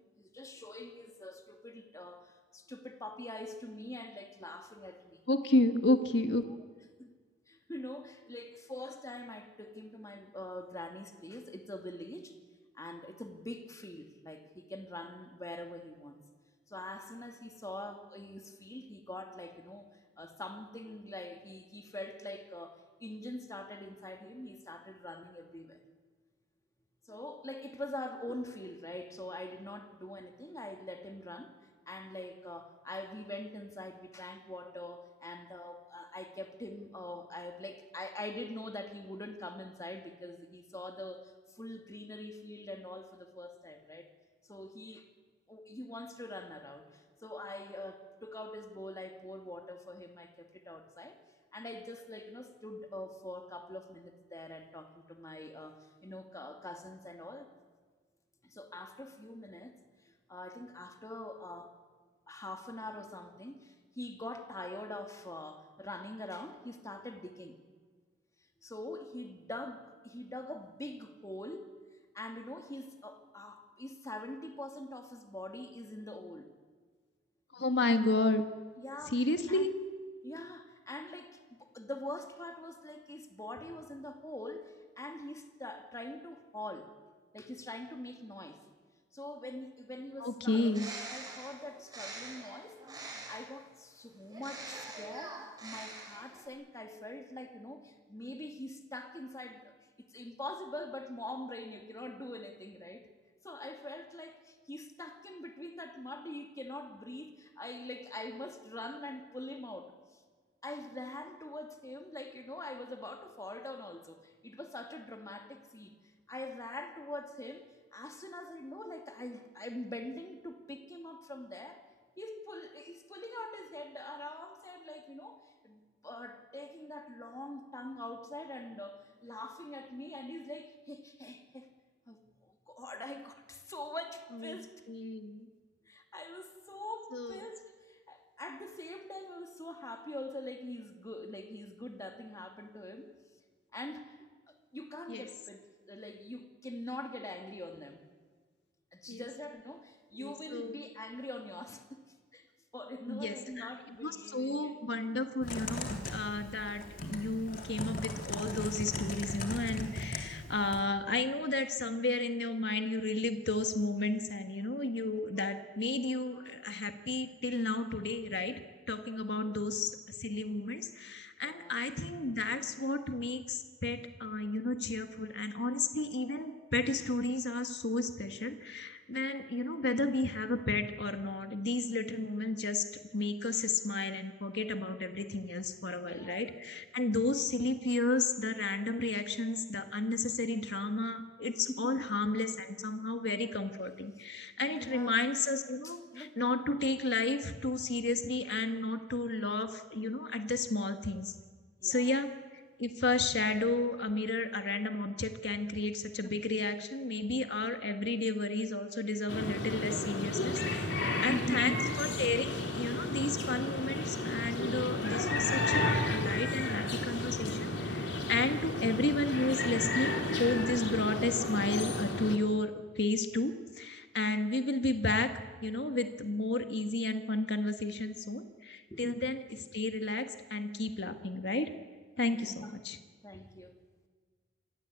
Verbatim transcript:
He's just showing his uh, stupid, uh, stupid puppy eyes to me and like laughing at me. Okay, okay, okay. You know, like first time I took him to my uh, granny's place. It's a village and it's a big field. Like he can run wherever he wants. So as soon as he saw his field, he got like you know uh, something like he he felt like uh, engine started inside him. He started running everywhere. So like it was our own field, right? So I did not do anything. I let him run, and like uh, I we went inside, we drank water, and uh, I kept him. Uh, I like I I did know that he wouldn't come inside because he saw the full greenery field and all for the first time, right? So he he wants to run around. So I uh, took out his bowl. I poured water for him. I kept it outside, and I just like you know stood uh, for a couple of minutes there and talking to my uh, you know cou- cousins and all. So after few minutes, uh, I think after uh, half an hour or something, he got tired of uh, running around. He started digging. So he dug he dug a big hole, and you know his uh, uh, his seventy percent of his body is in the hole. Oh my god. Yeah, and Seriously? yeah, and like b- the worst part was like his body was in the hole, and he's t- trying to haul, like he's trying to make noise. So when when he was start, Okay. when I heard that struggling noise, I got so much scared. My heart sank. I felt like you know maybe he's stuck inside. It's impossible, but mom brain, you cannot do anything, right? So I felt like he's stuck in between that mud. He cannot breathe. I like I must run and pull him out. I ran towards him like you know I was about to fall down also. It was such a dramatic scene. I ran towards him. As soon as I know like I I'm bending to pick him up from there, he's pull he's pulling out his head around and like you know uh, taking that long tongue outside and uh, laughing at me, and he's like oh god, I got so much pissed. Okay. I was so So, pissed. At the same time, I was so happy also. Like he's good. Like he's good. Nothing happened to him, and you can't get yes. pit- like you cannot get angry on them. It's just Yes. that you know you Okay. will So, be angry on yourself for you know yes, like and not it was behaving so it. wonderful, you know, uh, that you came up with all those stories, you know, and uh, I know that somewhere in your mind you relive those moments, and you know, you that made you happy till now today, right? Talking about those silly moments. And Yeah, I think that's what makes pet, uh, you know, cheerful. And honestly, even pet stories are so special when, you know, whether we have a pet or not, these little moments just make us smile and forget about everything else for a while, right? yeah, And those silly fears, the random reactions, the unnecessary drama, it's all harmless and somehow very comforting. And it yeah. reminds us, you know, Like not to take life too seriously and not to laugh, you know, at the small things. So yeah, yeah, if a shadow, a mirror, a random object can create such a big reaction, maybe our everyday worries also deserve a little less seriousness. And thanks for sharing, you know, these fun moments. And uh, this was such a light and happy conversation. And to everyone who is listening, hope this brought a smile uh, to your face too. And we will be back, you know, with more easy and fun conversations soon. Till then, stay relaxed and keep laughing, right? Thank you so yeah. much. Thank you.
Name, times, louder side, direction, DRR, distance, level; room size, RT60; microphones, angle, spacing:
voice 1, 0.2-5.2 6.4-6.6 7.0-7.1 7.5-12.4 12.7-16.2 16.7-19.9 20.2-25.8 27.1-31.5 31.9-44.1 44.5-45.1 45.5-51.2 51.5-57.5 58.4-59.8 60.0-61.7 62.3-67.5 68.6-71.7 72.1-76.4 78.8-79.7 80.2-86.9 87.3-88.7 89.1-92.8 93.3-103.1 103.4-110.2 110.6-115.9 116.3-121.8 122.2-131.7 132.1-134.7 135.9-143.1 143.7-144.2 144.5-148.0 148.9-152.0 152.3-152.5 152.7-154.7 165.3-165.6 166.3-166.6 169.4-169.6 171.4-171.8 186.0-186.4 191.7-192.0 194.1-194.3 194.6-195.2 195.8-196.4 201.8-202.2 206.2-206.3 211.0-211.8 228.9-229.2 232.3-232.7 233.2-233.7, left 1 dB, 20° left, 5 dB, 2.5 m, -44 dB
voice 2, 5.3-6.4 77.5-78.4 79.1-79.7 90.2-90.9 134.9-135.5 137.1-137.4 145.1-145.2 149.1-149.2 150.2-150.8 153.1-153.7 154.0-168.5 168.9-169.9 170.2-182.8 183.1-201.3 201.8-202.3 202.8-210.9 211.2-225.3 225.6-230.2 230.5-231.7 232.2-233.0, left 2 dB, 70° left, 8 dB, 1.7 m, -32 dB
Bird, 90.5-93.6 94.3-96.5, right 2 dB, 20° right, 6.3 m, -45 dB
Typing, 155.4-160.8, left 1 dB, 50° left, 3.6 m, -38 dB
sound 1, 209.3-222.4, left 2 dB, 85° left, 3.5 m, -33 dB
28.0 x 22.5 x 8.6 m, 1.5 s
head